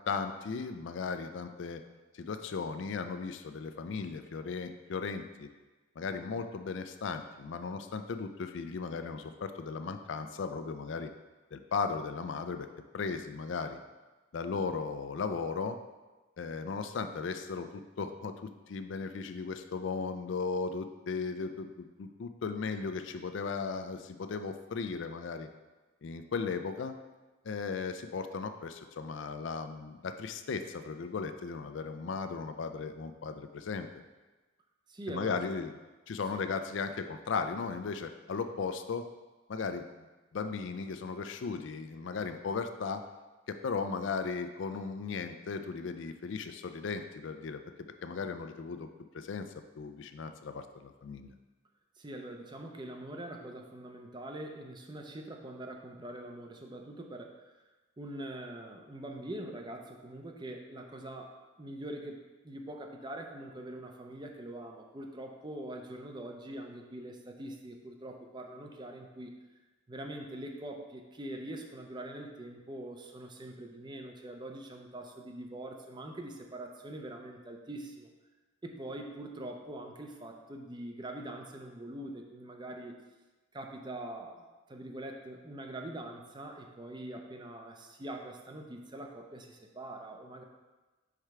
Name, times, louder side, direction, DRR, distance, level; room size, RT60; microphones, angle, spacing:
voice 1, 0.1-1.8 2.1-5.5 6.0-11.1 11.5-12.7 12.9-13.8 14.3-15.8 16.4-25.5 26.0-27.0 27.4-33.9 35.1-35.7 36.1-39.1 39.5-39.9 40.3-43.0 43.5-47.6 48.0-48.9 49.1-49.5 49.8-51.3, left 5 dB, 65° left, 8 dB, 0.4 m, -36 dB
voice 2, 34.9-35.4 36.3-36.4 52.0-57.4 58.0-61.3 61.6-69.4 69.9-78.1 78.6-83.0 83.5-90.4, right 1 dB, 20° right, 3 dB, 0.5 m, -43 dB
4.9 x 4.3 x 4.7 m, 1.2 s
head